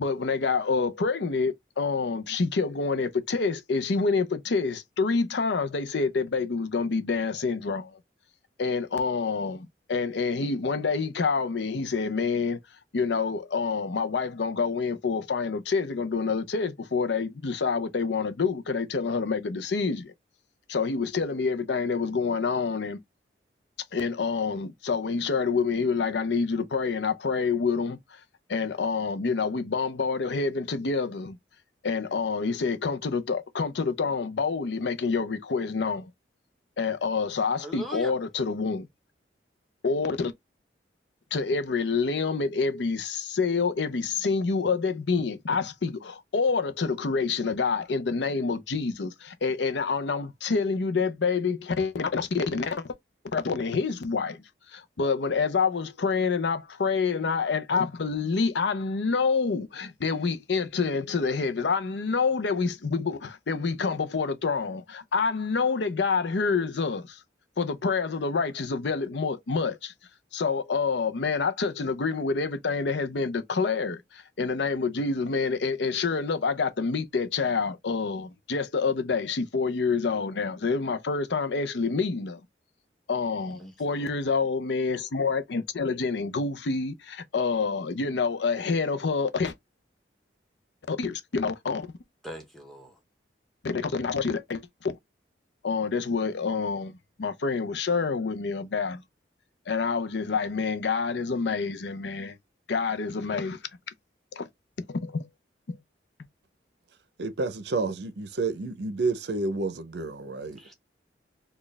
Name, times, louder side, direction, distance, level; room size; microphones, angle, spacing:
voice 1, 0.0-8.0 8.6-12.6 12.9-20.1 20.7-23.0 23.9-28.2 28.5-31.4 31.8-36.1 36.8-38.9 39.8-40.3 41.3-53.0 53.3-54.4 54.7-67.2 67.6-69.9 70.3-82.4 83.1-89.5 90.9-91.9 93.6-95.0 95.6-99.0 99.7-102.4 102.7-103.6 104.3-104.5 104.9-105.3 105.7-105.8, left 4 dB, 70° left, 0.6 m, -27 dB
voice 2, 37.6-38.1 83.6-84.1 92.2-93.0 110.6-110.7, equal, ahead, 0.9 m, -41 dB
voice 3, 107.2-110.6, right 3 dB, 65° right, 0.6 m, -30 dB
4.1 x 2.3 x 3.2 m
head